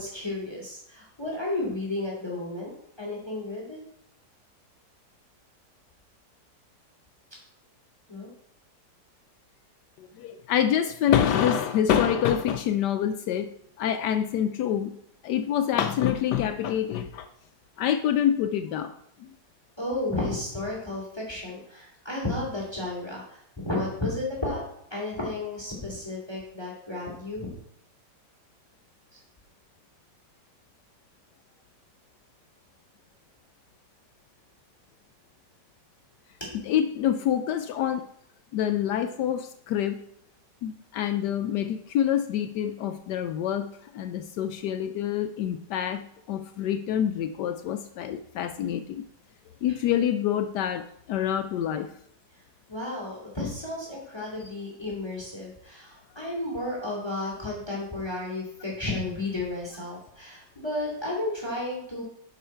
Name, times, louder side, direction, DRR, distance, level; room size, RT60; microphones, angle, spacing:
voice 1, 0.0-2.7 3.0-3.8 8.1-8.3 19.8-24.6 24.9-27.5 29.1-29.2 36.4-36.5 49.7-49.8 52.7-62.0, left 2 dB, 15° left, -3 dB, 2.6 m, -33 dB
voice 2, 10.2-13.5 13.8-14.9 15.2-17.2 17.8-18.9 36.7-38.0 38.5-40.0 40.6-43.7 44.0-46.0 46.3-48.8 49.6-50.8 51.1-51.9, left 9 dB, 75° left, 8 dB, 1.2 m, -26 dB
12.0 x 5.5 x 4.4 m, 0.71 s
omnidirectional pair, 1.9 m